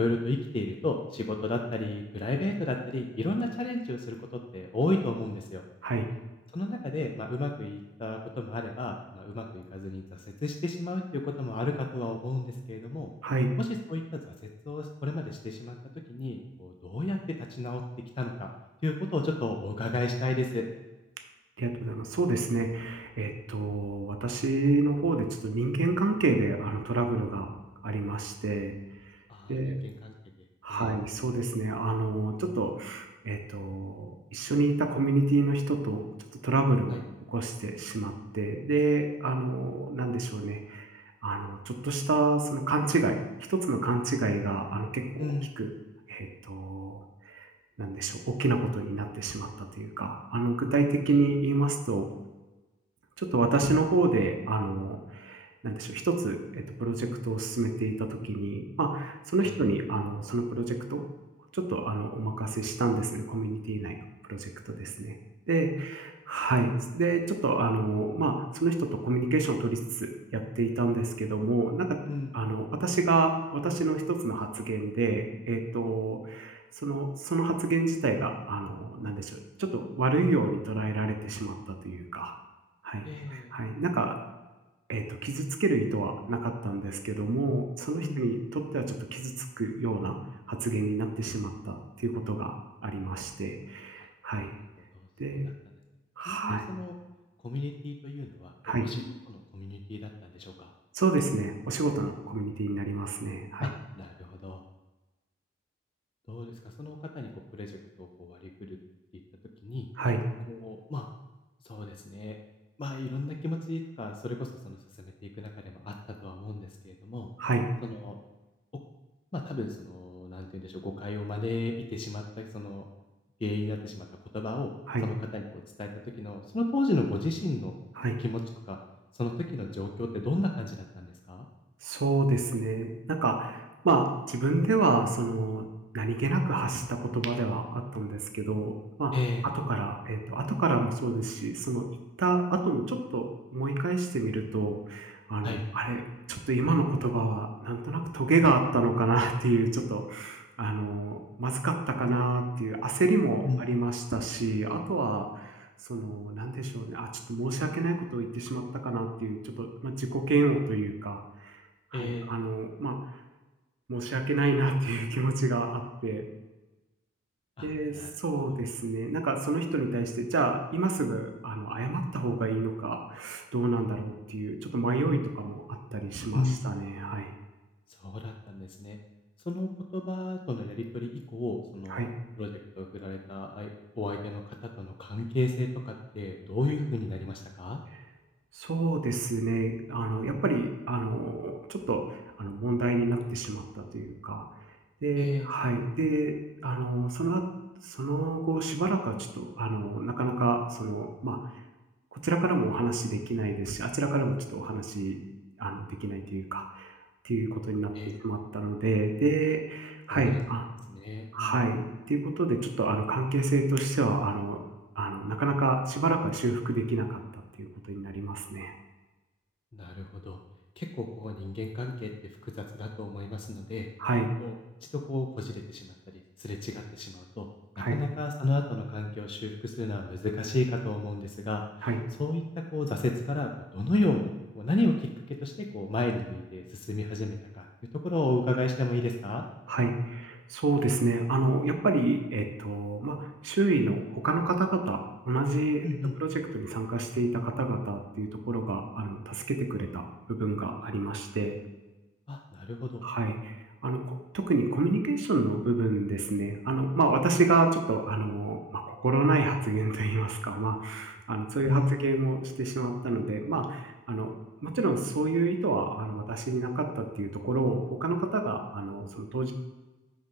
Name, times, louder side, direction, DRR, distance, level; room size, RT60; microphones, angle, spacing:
voice 1, 0.0-5.6 6.5-13.1 13.6-14.2 14.7-15.8 16.1-17.8 18.2-18.5 18.8-20.6 29.3-30.1 30.7-31.0 36.9-37.0 45.2-45.5 59.4-59.6 72.1-72.3 83.0-83.5 88.0-88.4 94.9-95.1 95.4-95.5 96.3-96.9 97.4-99.0 99.3-100.7 103.6-104.6 106.3-108.8 109.6-109.9 110.5-111.1 111.6-112.4 112.8-115.1 115.4-115.9 116.2-117.3 117.8-118.2 119.3-122.8 123.4-124.1 124.3-124.7 125.0-125.9 126.2-127.7 128.2-128.8 129.2-131.5 139.1-139.5 145.4-145.6 153.4-153.6 161.9-162.3 167.6-168.1 176.3-176.7 178.0-179.0 179.5-182.5 182.8-187.8 195.2-195.5 207.9-208.2 210.1-210.4 210.9-211.5 219.7-220.4 220.8-223.9 224.4-224.5 224.9-225.9 226.4-227.5 227.9-232.4 232.7-237.7 237.9-239.4 245.8-246.1 252.3-253.0 261.6-262.1, left 2 dB, 30° left, 4 dB, 0.4 m, -33 dB
voice 2, 21.6-27.5 27.8-28.7 29.5-29.7 30.6-36.1 36.4-37.0 37.3-43.2 43.5-45.7 46.1-47.0 47.3-47.5 47.8-52.0 53.2-61.0 61.5-64.0 64.3-65.2 65.5-71.9 72.3-82.3 82.8-84.1 84.9-90.2 90.5-92.5 92.8-94.6 95.2-95.5 96.2-96.6 98.6-98.9 100.9-103.7 110.0-110.2 117.4-117.6 124.9-125.0 128.0-128.2 131.8-135.7 135.9-138.7 139.0-139.1 139.7-141.9 142.2-146.0 146.3-161.6 161.9-163.0 163.9-166.2 167.6-177.3 181.9-182.1 188.5-194.4 195.0-196.3 196.6-197.4 197.8-201.4 202.1-205.2 205.6-206.9 207.2-207.9 208.2-210.7 211.3-211.8 212.1-214.6 215.0-217.2 217.6-218.7 224.0-224.3 227.8-228.0 231.8-232.0 239.7-245.0 245.3-245.9 246.2-250.0 250.3-251.6 253.0-253.6 253.8-264.3 264.6-269.5, right 3 dB, 85° right, 6 dB, 0.6 m, -29 dB
6.4 x 5.0 x 3.7 m, 1.1 s
head